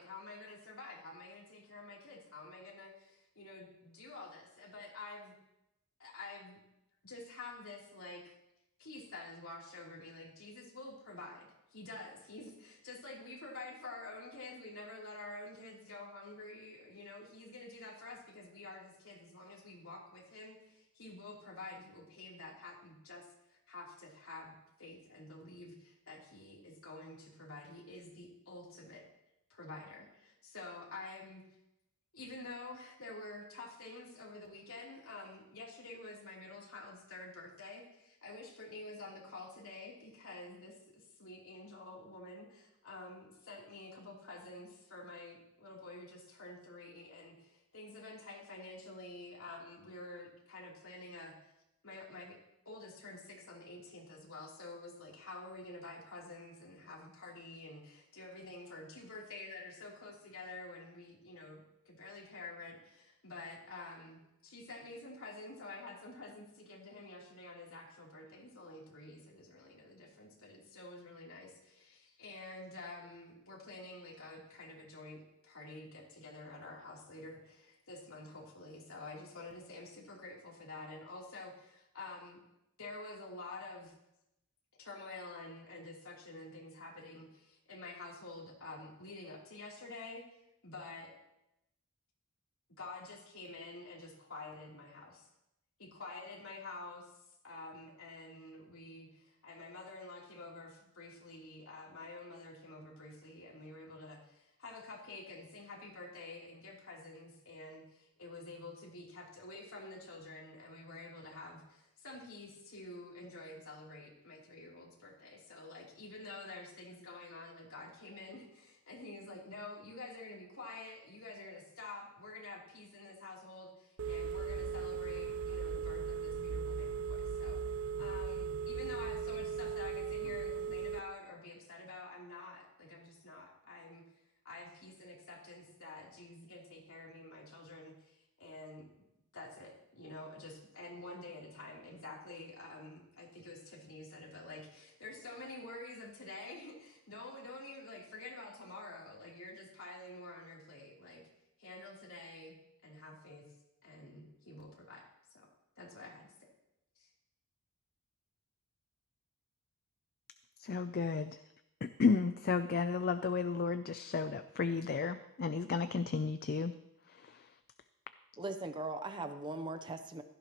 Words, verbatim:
How am I going to survive? How am I going to take care of my kids? How am I going to, you know, do all this? But I've, I've just have this like peace that has washed over me. Like, Jesus will provide. He does. He's just like we provide for our own kids. We never let our own kids go hungry. You know, he's going to do that for us because we are his kids. As long as we walk with him, he will provide. He will pave that path. We just have to have faith and believe that he is going to provide. He is the ultimate provider. So I'm, even though there were tough things over the weekend, um, yesterday was my middle child's third birthday. I wish Brittany was on the call today because this sweet angel woman um, sent me a couple presents for my little boy who just turned three, and things have been tight financially. Um, we were kind of planning a, my, my oldest turned six on the eighteenth as well, so it was like, how are we going to buy presents and have a party and do everything for two birthdays that are so close together when we, you know, could barely pay our rent. But um, she sent me some presents, so I had some presents to give to him yesterday on his actual birthday. He's only three, so he doesn't really know the difference, but it still was really nice. And um, we're planning like a kind of a joint party get together at our house later this month, hopefully. So I just wanted to say I'm super grateful for that. And also, um, there was a lot of turmoil and, and destruction and things happening in my household um, leading up to yesterday, but God just came in and just quieted my house. He quieted my house, um, and we, I, my mother-in-law came over briefly, uh, my own mother came over briefly, and we were able to have a cupcake and sing happy birthday and give presents, and it was able to be kept away from the children, and we were able to have some peace to enjoy and celebrate my three-year-old's birthday. So like, even though there's things going on, like God came in and he was like, no, you guys are gonna be quiet, you guys are gonna stop, we're gonna have peace in this household, and we're gonna celebrate, you know, the birth of this beautiful baby boy. So um, even though I have so much stuff that I can sit here and complain about or be upset about, I'm not, like I'm just not. I'm, I have peace and acceptance that Jesus is gonna take care of me and my children, and that's it, you know, just, and one day at a time, exactly. Um, I think it was Tiffany who said it, but like, there's so many worries of today. don't, don't even like, forget about tomorrow. Like, you're just piling more on your plate. Like, handle today and have faith, and he will provide. So that's what I had to say. So good. So good. I love the way the Lord just showed up for you there, and he's going to continue to. Listen, girl, I have one more testimony.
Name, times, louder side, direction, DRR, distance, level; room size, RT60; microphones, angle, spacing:
voice 1, 0.0-5.3 6.0-6.6 7.0-8.3 8.8-29.0 29.5-31.4 32.1-51.5 51.8-52.4 52.6-82.4 82.8-83.9 84.7-90.3 90.6-91.1 92.8-95.3 95.8-97.1 97.4-127.6 128.0-134.0 134.4-138.9 139.3-151.2 151.6-152.5 152.8-153.4 153.8-155.0 155.3-155.5 155.8-156.3 157.0-157.1, left 2 dB, 70° left, -2 dB, 3.3 m, -49 dB
Telephone, 124.0-131.0, right 6 dB, 70° right, 0.6 m, -38 dB
voice 2, 160.6-161.4 161.8-166.7, left 5 dB, 45° left, 11 dB, 0.4 m, -33 dB
voice 3, 168.4-170.2, right 2 dB, 20° right, 8 dB, 0.7 m, -39 dB
16.0 x 14.0 x 3.0 m, 0.85 s
head